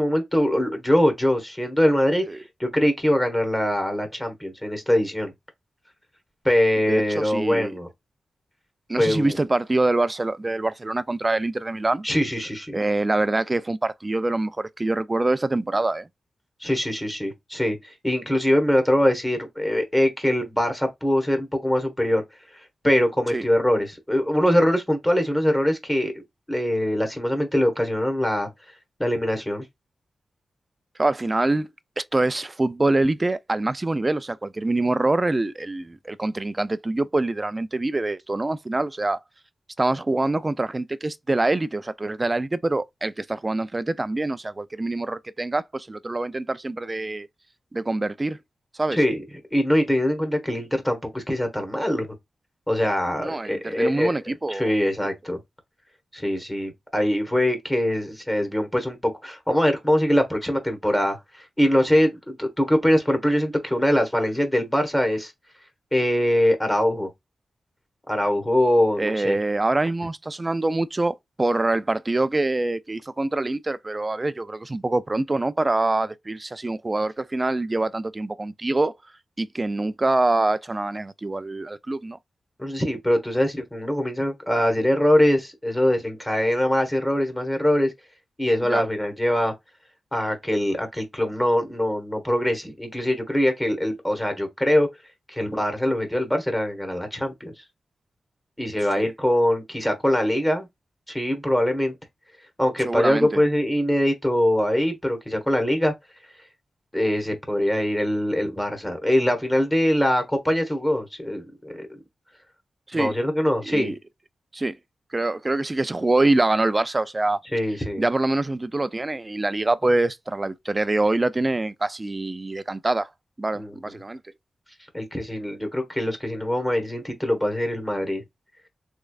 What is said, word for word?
un momento, o- yo, yo, siendo del Madrid, Sí. yo creí que iba a ganar la, la Champions en esta edición. De hecho, Pero si, bueno, no sé fue... si viste un- el partido del, Barcelo- del Barcelona contra el Inter de Milán. Sí, sí, sí, sí. Eh, la verdad que fue un partido de los mejores que yo recuerdo de esta temporada, ¿eh? Sí, sí, sí, sí, sí. Inclusive me atrevo a decir eh, eh, que el Barça pudo ser un poco más superior, pero Sí, cometió errores. Eh, unos errores puntuales y unos errores que eh, lastimosamente le ocasionaron la, la eliminación. claro, al final esto es fútbol élite al máximo nivel, o sea, cualquier mínimo error, el, el- el contrincante tuyo pues literalmente vive de esto, ¿no? Al final, o sea, estamos jugando contra gente que es de la élite, o sea, tú eres de la élite, pero el que estás jugando enfrente también, o sea, cualquier mínimo error que tengas, pues el otro lo va a intentar siempre de, de convertir, ¿sabes? Sí, y no, y teniendo en cuenta que el Inter tampoco es que sea tan malo. O No, sea, no, el Inter tiene un muy buen eh, eh, sí, equipo. exacto. Sí, sí, ahí fue que se desvió pues un poco. Vamos a ver cómo sigue la próxima temporada. Y no sé, ¿tú tú qué opinas? Por ejemplo, yo siento que una de las falencias del Barça es eh, Araujo. Araujo, no sé. Eh, ahora mismo está sonando mucho por el partido que, que hizo contra el Inter, pero a ver, yo creo que es un poco pronto, ¿no? Para despedirse así de un jugador que al final lleva tanto tiempo contigo y que nunca ha hecho nada negativo al, al club, ¿no? No sé, sí, pero tú sabes que cuando uno comienza a hacer errores, eso desencadena más errores, más errores, y eso a la Ya. final lleva a que el, a que el club no, no, no progrese. Inclusive yo creía que el, el- o sea, yo creo que el Barça, el objetivo del Barça era ganar la Champions. Y se va a ir Sí, con, quizá con la Liga, sí, probablemente. Aunque pase algo seguramente. pues inédito ahí, pero quizá con la Liga eh, se podría ir el, el Barça. Eh, la final de la Copa ya se jugó. Sí, eh, no, Sí, ¿cierto que no? y Sí, sí, creo, creo que sí que se jugó y la ganó el Barça, o sea, sí, ya sí. por lo menos un título tiene y la Liga, pues, tras la victoria de hoy la tiene casi decantada, vale, Mm, básicamente. El que sí, yo creo que los que sí no vamos a ir sin título va a ser el Madrid.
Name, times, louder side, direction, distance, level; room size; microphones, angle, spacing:
voice 1, 0.0-5.3 6.4-7.9 9.0-9.4 12.0-12.8 16.6-22.2 22.8-26.1 26.5-28.5 29.0-29.6 48.9-49.2 49.5-52.1 52.7-55.4 56.1-65.3 65.9-67.1 68.1-69.4 82.6-87.9 88.4-89.5 90.1-94.9 95.3-97.5 98.6-100.7 101.1-101.9 102.6-105.9 106.9-112.0 112.9-113.9 117.5-118.0 123.5-123.8 124.9-128.2, left 1 dB, 10° left, 1.2 m, -23 dB
voice 2, 6.9-7.7 8.9-12.0 12.7-16.1 23.3-23.4 31.0-31.7 32.0-39.2 39.8-47.3 47.7-48.4 48.8-49.0 53.2-54.7 69.0-78.9 79.4-82.2 88.6-88.8 99.0-99.1 102.8-103.4 112.9-113.1 113.6-114.0 114.5-114.7 115.1-117.4 118.0-123.1 123.4-124.2, right 2 dB, 25° right, 0.3 m, -25 dB
3.5 x 3.2 x 2.3 m
wide cardioid pair, 110°, 0 cm